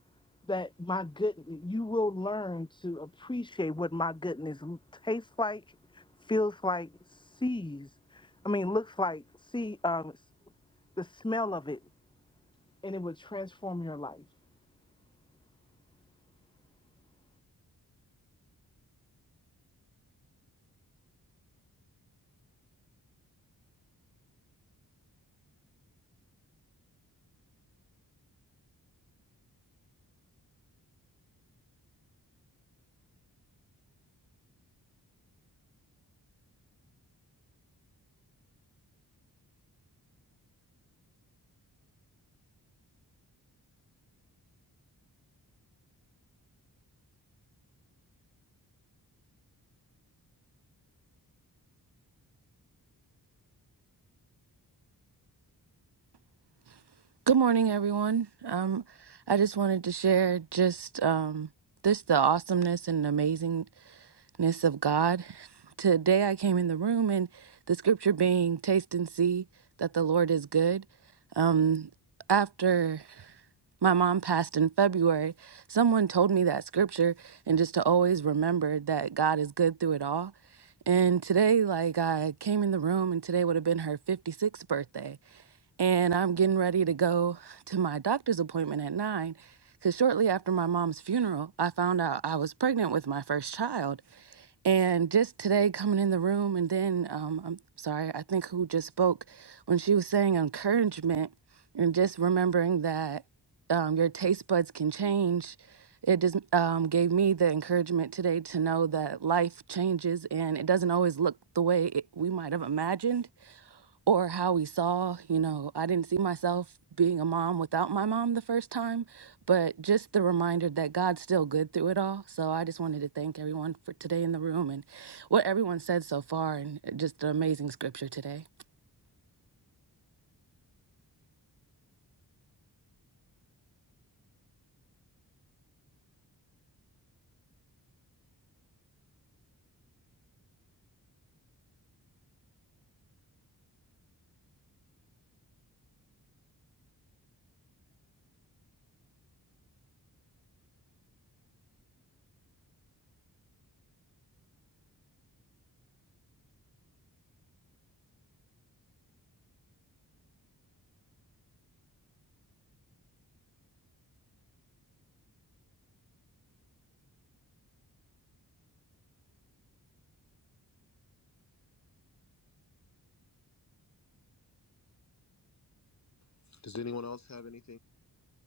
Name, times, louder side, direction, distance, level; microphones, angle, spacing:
voice 1, 0.5-10.2 11.0-11.8 12.8-14.2, left 2 dB, 10° left, 2.5 m, -33 dB
voice 2, 57.3-61.5 61.8-63.7 64.4-65.5 65.8-69.4 69.8-70.8 71.4-71.9 72.3-73.3 73.8-80.3 80.9-85.2 85.8-89.3 89.8-94.0 94.6-101.3 101.7-103.2 103.7-105.5 106.0-113.3 114.1-116.6 117.0-128.4, right 7 dB, 80° right, 5.7 m, -27 dB
voice 3, 176.5-177.8, left 4 dB, 45° left, 7.2 m, -40 dB
wide cardioid pair, 155°, 40 cm